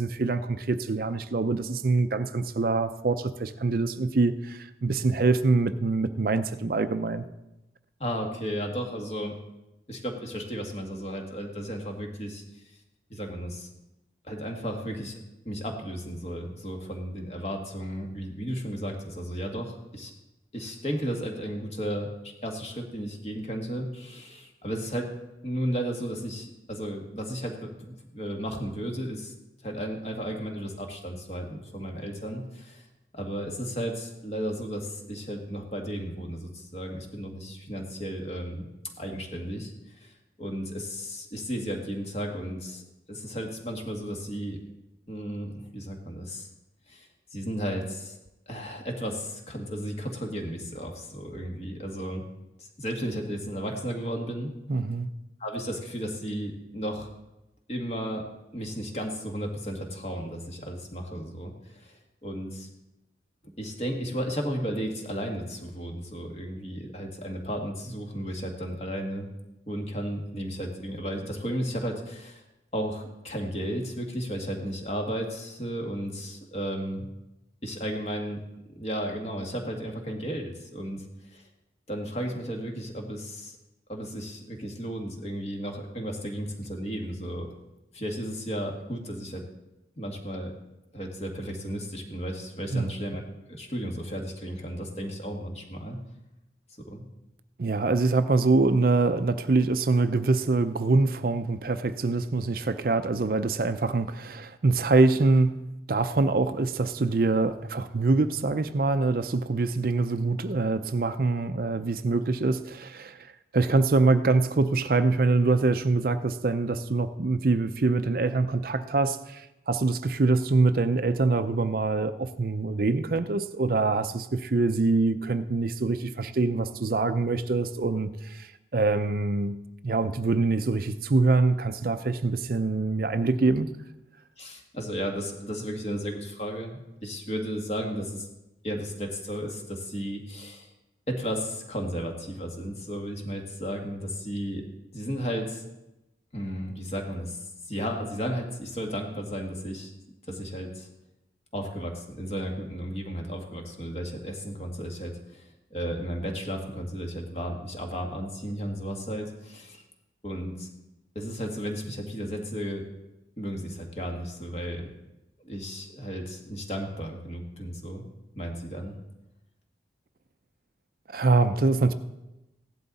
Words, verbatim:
diesen Fehlern konkret zu lernen. Ich glaube, das ist ein ganz, ganz toller Fortschritt. Vielleicht kann dir das irgendwie ein bisschen helfen mit, dem- mit dem Mindset im Allgemeinen. Ah, okay, ja doch, also ich glaube, ich verstehe, was du meinst. Also halt, äh, dass ich einfach wirklich, wie sagt man das, halt einfach wirklich mich ablösen soll, so von den Erwartungen, wie, wie du schon gesagt hast. Also ja doch, ich, ich denke, das ist halt ein guter erster Schritt, den ich gehen könnte. Aber es ist halt nun leider so, dass ich, also was ich halt äh, machen würde, ist halt ein, einfach allgemein nur das Abstand zu halten von meinen Eltern. Aber es ist halt leider so, dass ich halt noch bei denen wohne, sozusagen. Ich bin noch nicht finanziell ähm, eigenständig. Und es, ich sehe sie halt jeden Tag und es ist halt manchmal so, dass sie, mh, wie sagt man das? Sie sind halt äh, etwas, kont- also sie kontrollieren mich so oft so irgendwie. Also selbst wenn ich halt jetzt ein Erwachsener geworden bin, Mhm. habe ich das Gefühl, dass sie noch immer mich nicht ganz zu hundert Prozent vertrauen, dass ich alles mache so. Und ich denke, ich, war- ich habe auch überlegt, alleine zu wohnen, so irgendwie halt einen Partner zu suchen, wo ich halt dann alleine wohnen kann, nehme ich halt irgendwie, aber das Problem ist, ich habe halt auch kein Geld wirklich, weil ich halt nicht arbeite und ähm, ich allgemein, ja genau, ich habe halt einfach kein Geld und dann frage ich mich halt wirklich, ob es, ob es sich wirklich lohnt, irgendwie noch irgendwas dagegen zu unternehmen. So, vielleicht ist es ja gut, dass ich halt manchmal halt sehr perfektionistisch bin, weil ich, weil ich dann schnell mein Studium so fertig kriegen kann. Das denke ich auch manchmal. So. Ja, also ich sag mal so, eine, natürlich ist so eine gewisse Grundform von Perfektionismus nicht verkehrt, also weil das ja einfach ein, ein Zeichen davon auch ist, dass du dir einfach Mühe gibst, sage ich mal, ne, dass du probierst, die Dinge so gut äh, zu machen, äh, wie es möglich ist. Vielleicht kannst du ja mal ganz kurz beschreiben, ich meine, du hast ja schon gesagt, dass, dein, dass du noch irgendwie viel mit den Eltern Kontakt hast. Hast du das Gefühl, dass du mit deinen Eltern darüber mal offen reden könntest? Oder hast du das Gefühl, sie könnten nicht so richtig verstehen, was du sagen möchtest und ähm, ja, und die würden dir nicht so richtig zuhören? Kannst du da vielleicht ein bisschen mehr Einblick geben? Also ja, das, das ist wirklich eine sehr gute Frage. Ich würde sagen, dass es eher das Letztere ist, dass sie etwas konservativer sind, so will ich mal jetzt sagen, dass sie, sie sind halt, hm, wie sagt man das? Sie haben, sie sagen halt, ich soll dankbar sein, dass ich, dass ich halt aufgewachsen, in so einer guten Umgebung halt aufgewachsen bin, dass ich halt essen konnte, dass ich halt äh, in meinem Bett schlafen konnte, dass ich halt warm, mich auch warm anziehen kann, sowas halt. Und es ist halt so, wenn ich mich halt widersetze, mögen sie es halt gar nicht so, weil ich halt nicht dankbar genug bin, so meint sie dann. Ja, das ist natürlich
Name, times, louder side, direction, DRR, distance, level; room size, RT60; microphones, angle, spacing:
voice 1, 0.0-7.2 54.7-55.1 92.7-92.9 97.6-129.6 129.8-133.7 171.1-171.9, right 3 dB, 50° right, 11 dB, 0.5 m, -24 dB
voice 2, 8.0-9.4 9.9-12.4 13.1-13.7 14.2-15.2 15.5-20.1 20.5-25.1 25.4-29.3 29.6-32.9 33.1-38.7 39.0-40.1 40.4-44.6 45.1-46.5 46.9-48.2 48.5-52.2 52.6-54.5 55.4-57.1 57.7-58.2 58.5-62.7 63.6-69.3 69.7-72.4 72.7-77.1 77.6-78.4 78.8-81.0 81.3-81.5 81.9-83.6 83.9-87.5 87.9-89.4 90.0-90.5 90.9-96.0 96.8-97.1 134.4-138.3 138.6-140.7 141.1-144.6 144.9-145.6 146.3-149.9 150.3-150.9 151.5-159.8 160.2-160.7 161.2-162.8 163.4-164.9 165.4-168.0 168.4-169.0, equal, 35° left, 2 dB, 1.9 m, -34 dB
16.0 x 11.5 x 4.1 m, 0.96 s
head